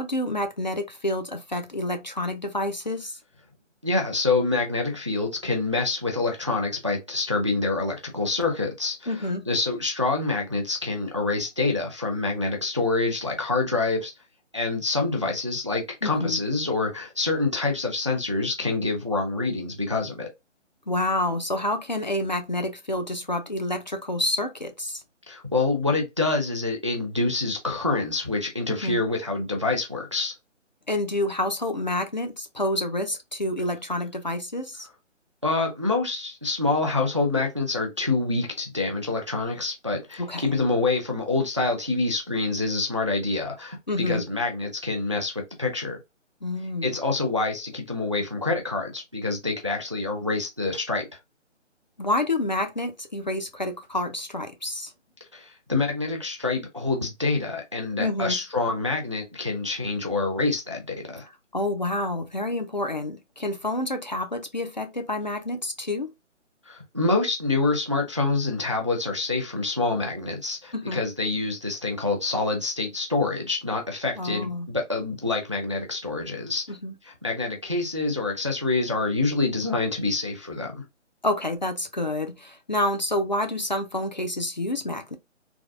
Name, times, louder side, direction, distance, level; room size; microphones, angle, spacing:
voice 1, 0.0-3.2 9.1-9.5 16.0-16.4 20.9-25.0 28.7-29.0 30.9-34.9 40.2-40.4 43.9-44.2 46.4-47.0 52.0-54.9 58.0-58.4 61.5-66.1 70.7-71.0 74.2-74.7 76.7-76.9 81.2-85.2, left 1 dB, 40° left, 0.4 m, -28 dB
voice 2, 3.8-9.1 9.5-14.1 14.5-20.3 25.3-30.3 35.4-46.0 46.8-51.1 55.3-61.3 66.7-76.6 77.1-80.8, left 3 dB, 25° right, 0.4 m, -26 dB
3.3 x 2.4 x 2.4 m
figure-of-eight pair, 150°, 37 cm